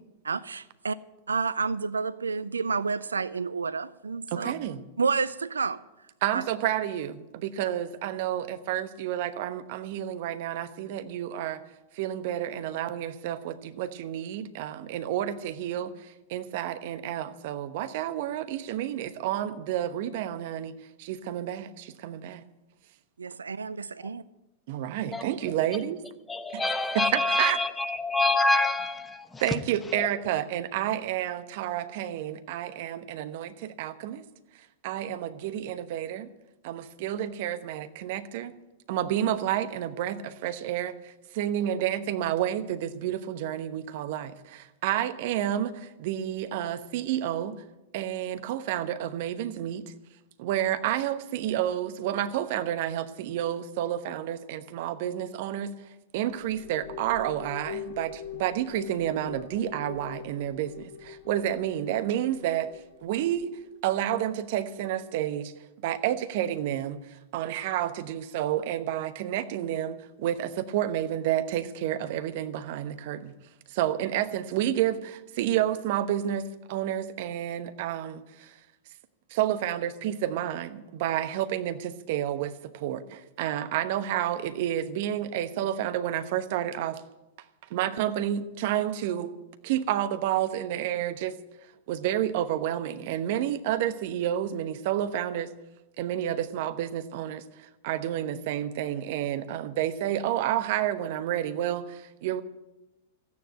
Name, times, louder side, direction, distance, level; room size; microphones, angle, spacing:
voice 1, 0.2-1.0 1.3-4.5 5.0-5.8 6.3-6.4 23.2-24.2, right 5 dB, 80° right, 0.4 m, -30 dB
voice 2, 4.3-4.8 6.2-11.6 11.9-22.4 24.7-26.0 26.5-26.6 26.9-27.6 29.4-34.2 34.8-36.3 36.6-38.5 38.9-47.6 47.9-49.9 50.4-55.7 56.1-62.7 63.0-65.5 65.8-73.3 73.7-78.6 79.3-87.0 87.7-89.3 89.6-91.3 91.9-95.5 96.0-102.4, right 11 dB, 55° right, 1.0 m, -30 dB
voice 3, 26.3-29.4 30.0-30.1, left 2 dB, 10° left, 1.0 m, -26 dB
sound 1, 56.3-63.9, left 7 dB, 65° left, 1.3 m, -43 dB
14.5 x 9.6 x 8.8 m
figure-of-eight pair, 100°, 0 cm